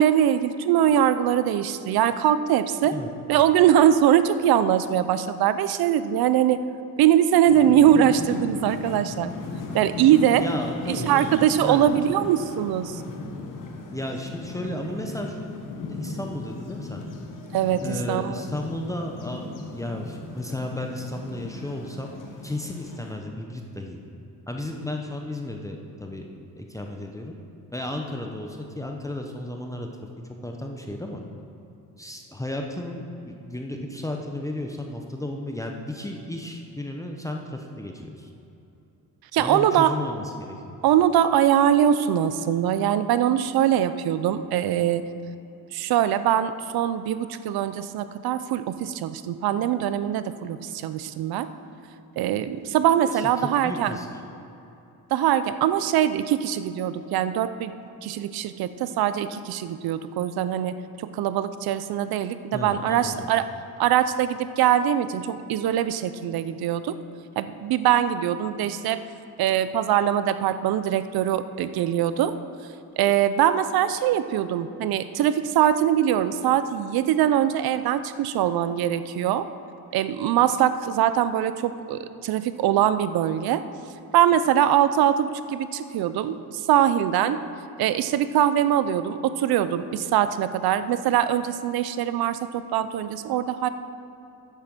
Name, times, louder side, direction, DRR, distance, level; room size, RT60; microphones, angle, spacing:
voice 1, 0.0-2.9 3.3-6.6 7.0-9.3 9.7-10.4 10.9-13.0 17.5-18.4 39.3-39.9 40.8-45.0 45.7-51.5 52.2-54.0 55.1-57.7 58.0-63.4 63.8-66.9 67.4-69.0 69.4-72.3 73.0-79.4 79.9-83.6 84.1-87.4 87.8-93.7, right 10 dB, 75° right, 12 dB, 0.6 m, -22 dB
voice 2, 2.9-3.4 10.3-11.9 13.9-15.6 15.9-17.1 17.8-22.1 22.4-24.0 24.5-26.3 26.6-27.3 27.7-29.9 30.4-31.2 32.0-38.3 39.4-40.8 53.1-54.1 62.5-63.3, left 1 dB, 10° left, 2 dB, 0.9 m, -34 dB
sound 1, 7.5-23.2, left 3 dB, 60° left, 1.4 m, -37 dB
9.3 x 8.5 x 6.1 m, 2.9 s
cardioid pair, 100°, 37 cm